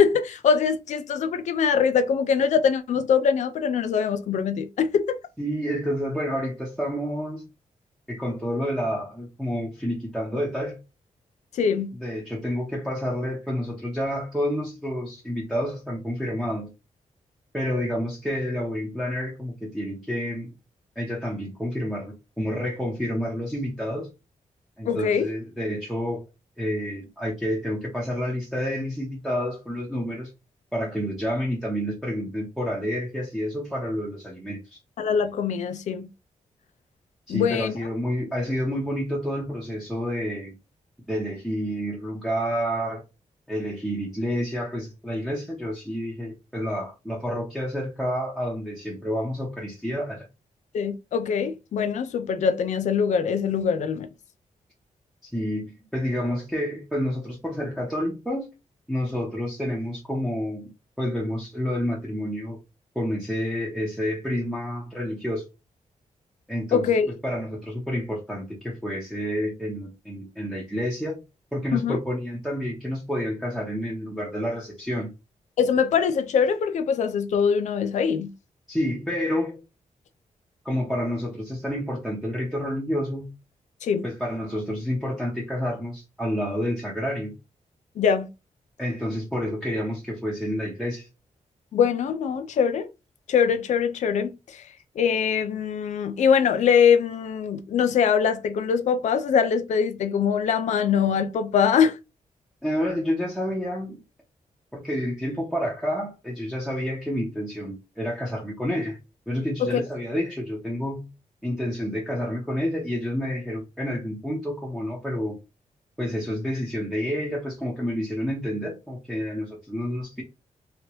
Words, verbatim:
O sea, es chistoso porque me da risa, como que no, ya tenemos todo planeado, pero no nos habíamos comprometido. Sí, entonces, bueno, ahorita estamos eh, con todo lo de la, como finiquitando detalles. Sí, De hecho, tengo que pasarle, pues nosotros ya, todos nuestros invitados están confirmados, pero digamos que la wedding planner como que tiene que ella también confirmar, como reconfirmar los invitados. ok, Entonces, de hecho, eh, hay que, tengo que pasar la lista de mis invitados con los números para que los llamen y también les pregunten por alergias y eso para lo de los alimentos. para la comida, sí. Sí, pero ha Bueno, sido muy, ha sido muy bonito todo el proceso de, de elegir lugar, elegir iglesia. Pues la iglesia, yo sí dije, pues la, la parroquia cerca a donde siempre vamos a Eucaristía, allá. sí, ok, bueno, súper, ya tenías el lugar, ese lugar al menos. Sí, pues digamos que pues nosotros por ser católicos, nosotros tenemos como, pues vemos lo del matrimonio con ese, ese prisma religioso. Ok, Entonces, pues para nosotros súper importante que fuese en, en, en la iglesia, porque nos ujú. proponían también que nos podían casar en el lugar de la recepción. Eso me parece chévere porque pues haces todo de una vez ahí. Sí, pero como para nosotros es tan importante el rito religioso, pues Sí, para nosotros es importante casarnos al lado del sagrario. ya. Entonces, por eso queríamos que fuese en la iglesia. Bueno, no, chévere, chévere, chévere, chévere. Eh, mm, y bueno, le, mm, no sé, hablaste con los papás, o sea, les pediste como la mano al papá. Eh, yo ya sabía, porque de un tiempo para acá, ellos ya sabían que mi intención era casarme con ella. Pero que yo ya Ok, les había dicho, yo tengo intención de casarme con ella y ellos me dijeron en algún punto como no, pero pues eso es decisión de ella, pues como que me lo hicieron entender, como que a nosotros no nos piden.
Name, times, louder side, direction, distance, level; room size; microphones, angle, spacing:
voice 1, 0.0-5.2 11.5-11.9 24.9-25.3 35.0-36.1 37.3-37.7 50.7-54.1 66.7-67.1 71.7-72.0 75.6-78.3 83.8-84.0 88.0-88.3 91.7-92.9 93.3-94.7 95.0-102.0 109.6-109.8, left 7 dB, 65° left, 0.4 m, -23 dB
voice 2, 5.4-7.4 8.1-10.8 11.9-16.7 17.5-20.5 21.0-24.1 24.8-26.2 26.6-30.3 30.7-34.8 37.3-40.5 41.1-43.0 43.5-50.2 55.2-58.5 58.9-60.7 61.0-62.6 62.9-65.4 66.5-66.9 67.2-71.2 71.5-75.1 78.7-79.6 80.6-83.3 84.0-87.3 88.8-91.1 102.6-104.0 104.7-109.0 109.3-111.1 111.4-115.4 116.0-120.2, equal, ahead, 0.8 m, -29 dB
3.0 x 2.9 x 2.9 m
wide cardioid pair, 170°, 13 cm